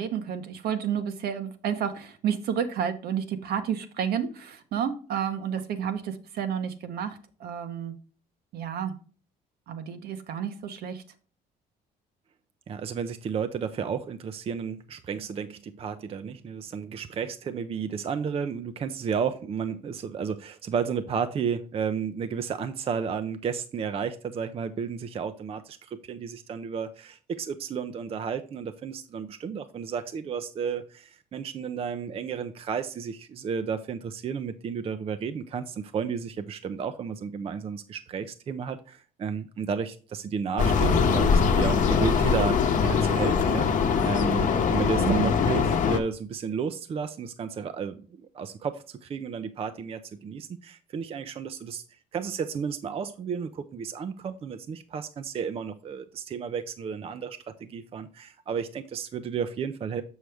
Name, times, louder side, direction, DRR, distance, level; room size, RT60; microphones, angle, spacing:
voice 1, 0.0-7.9 8.5-8.9 9.7-11.0 45.0-45.3, right 8 dB, 70° right, 8 dB, 1.0 m, -30 dB
voice 2, 12.7-43.7 44.0-60.0, right 6 dB, 35° right, 10 dB, 0.5 m, -32 dB
sound 1, 40.6-46.0, left 5 dB, 50° left, 0.9 m, -22 dB
6.4 x 6.3 x 3.4 m, 0.40 s
cardioid pair, 110°, 17 cm